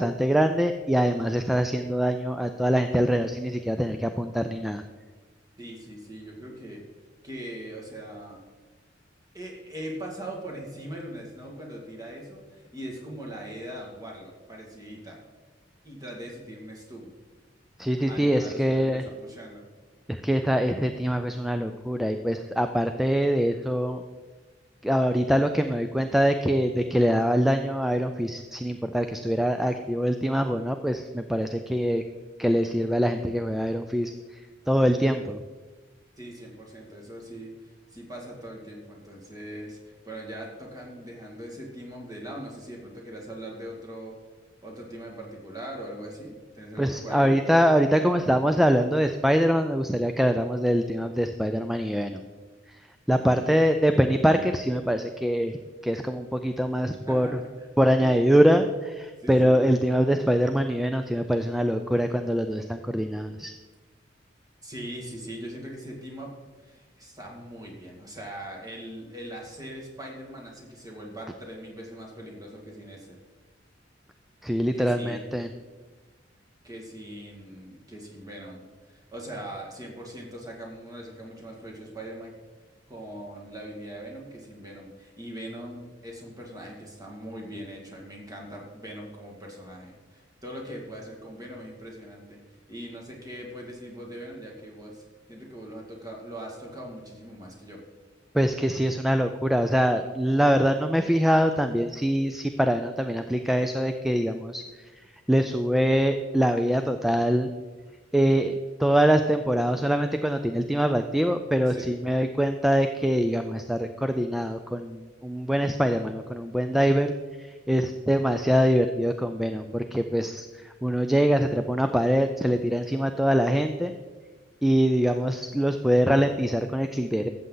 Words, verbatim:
bastante grande y además estás haciendo daño a toda la gente alrededor sin ni siquiera tener que apuntar ni nada. Sí, sí, sí, yo creo que, que o sea, he, he pasado por encima de Luna Snow cuando tira eso y es como la Eda Warlock, parecidita. Y tras de eso tiene un stun. Sí, sí, sí, Algo es así que lo está que pushando. es que esta, este team es una locura y pues aparte de eso, ahorita lo que me doy cuenta de que, de que le daba el daño a Iron Fist sin importar que estuviera activo el team up o no, pues me parece que, que le sirve a la gente que juega Iron Fist todo el tiempo. Sí, cien por ciento, eso sí, sí pasa todo el tiempo. Entonces, bueno, ya tocan dejando ese team up de lado. No sé si de pronto quieras hablar de otro, otro team en particular o algo así. ¿Tienes algo Pues por ahí? ahorita, ahorita como estábamos hablando de Spider-Man, me gustaría que habláramos del team up de Spider-Man y Venom. La parte de, de Penny Parker sí me parece que, que es como un poquito más por, por añadidura, Sí, sí, pero el sí. team up de Spider-Man y Venom sí me parece una locura cuando los dos están coordinados. Sí, sí, sí, yo siento que ese team up está muy bien. O sea, el, el hacer Spider-Man hace que se vuelva tres mil veces más peligroso que sin ese. Sí, Que sin, literalmente. que sin, que sin Venom. O sea, cien por ciento saca, uno le saca mucho más provecho a Spider-Man con la habilidad de Venom que sin Venom. Y Venom es un personaje que está muy bien hecho. A mí me encanta Venom como personaje. Todo lo que puede hacer con Venom es impresionante. Y no sé qué puedes decir vos de Venom, ya que vos siento que vos lo has tocado, lo has tocado muchísimo más que yo. Pues que sí es una locura, o sea, la verdad no me he fijado también si, si para Venom también aplica eso de que, digamos, le sube la vida total eh, todas las temporadas solamente cuando tiene el team up activo, pero sí Sí, me doy cuenta de que, digamos, estar coordinado con un buen Spider-Man o con un buen Diver es demasiado divertido con Venom, porque pues uno llega, se trepa a una pared, se le tira encima a toda la gente y, digamos, los puede ralentizar con el clic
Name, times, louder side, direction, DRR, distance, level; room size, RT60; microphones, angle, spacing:
voice 1, 0.0-4.8 17.8-19.0 20.1-24.0 24.8-32.0 32.4-34.4 34.7-35.4 46.8-52.2 52.7-52.8 53.1-55.6 55.8-57.3 57.8-63.5 74.4-75.5 98.3-104.6 105.3-107.5 108.1-117.1 117.4-123.9 124.6-127.3, equal, ahead, 7 dB, 0.4 m, -24 dB
voice 2, 5.6-6.8 7.2-8.4 9.3-15.2 15.8-17.1 18.1-19.6 36.2-44.2 44.6-47.4 57.1-57.7 58.0-58.1 59.2-59.8 64.6-66.3 66.6-73.2 74.7-75.4 76.6-82.3 82.9-92.4 92.7-97.8 111.7-111.9, right 1 dB, 20° right, -1 dB, 2.1 m, -41 dB
13.5 x 7.7 x 3.9 m, 1.3 s
head